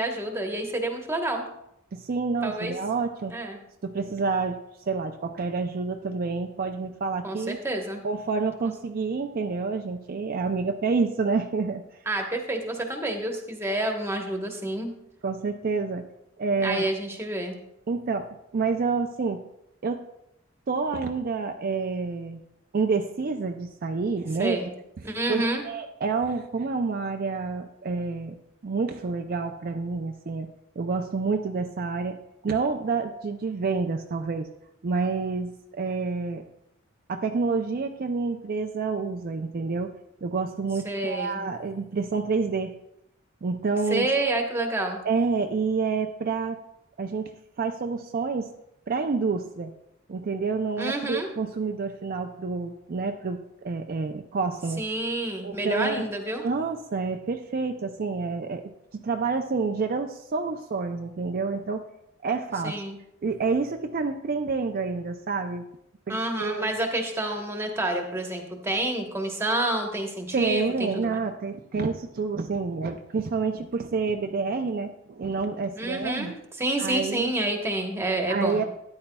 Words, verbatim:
ajuda, e aí seria muito legal. Sim, não, Talvez, seria ótimo. É. Se tu precisar, sei lá, de qualquer ajuda também, pode me falar. Com que, certeza. Conforme eu conseguir, entendeu? A gente é amiga pra isso, né? Ah, perfeito. Você também, viu? Se quiser alguma ajuda, assim. Com certeza. É... Aí a gente vê. Então, mas eu, assim, eu tô ainda é, indecisa de sair, Sei. né? Uhum. É um, como é uma área é, muito legal pra mim, assim, eu gosto muito dessa área, não da, de, de vendas, talvez, mas é, a tecnologia que a minha empresa usa, entendeu? Eu gosto muito Sei. da impressão três D. Então, Sei, ai que legal. É, e é para a gente faz soluções para a indústria, entendeu? Não é uhum. para o consumidor final, para o né, pro, é, é, customer. Sim, então, melhor ainda, viu? Nossa, é perfeito, assim, é, é, que trabalha assim, gerando soluções, entendeu? Então, é fácil. Sim. É isso que está me prendendo ainda, sabe? Uhum, mas a questão monetária, por exemplo, tem comissão, tem incentivo, tem, tem tudo? Não, tem, tem isso tudo, assim, né? Principalmente por ser B D R, né? E não S D R. Uhum. Sim, sim, aí, sim, aí tem, é, é bom. É,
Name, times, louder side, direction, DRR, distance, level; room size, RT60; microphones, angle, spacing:
voice 1, 0.0-1.4 2.4-2.8 3.3-3.6 7.2-8.0 12.1-14.9 16.6-17.6 24.4-24.7 25.0-25.6 40.8-41.4 43.9-45.0 50.8-51.3 54.8-56.4 62.6-63.0 66.1-71.2 75.7-76.3 76.6-78.6, right 1 dB, 10° right, 3 dB, 1.1 m, -28 dB
voice 2, 1.9-3.4 3.8-4.6 4.9-7.6 8.0-11.8 15.2-16.0 16.4-16.9 17.9-19.4 19.8-20.0 20.7-22.4 22.7-24.6 25.3-28.4 28.6-30.5 30.8-34.5 34.8-36.4 37.1-39.9 40.2-42.7 43.4-44.1 45.0-46.6 47.0-47.3 47.6-48.5 48.9-49.7 50.1-53.4 53.6-54.8 55.4-56.1 56.4-58.6 58.9-61.8 62.2-62.8 63.2-65.7 66.1-66.7 70.3-76.3 76.8-77.3 78.3-78.6, right 4 dB, 45° right, 4 dB, 0.4 m, -28 dB
13.0 x 9.7 x 2.3 m, 0.81 s
head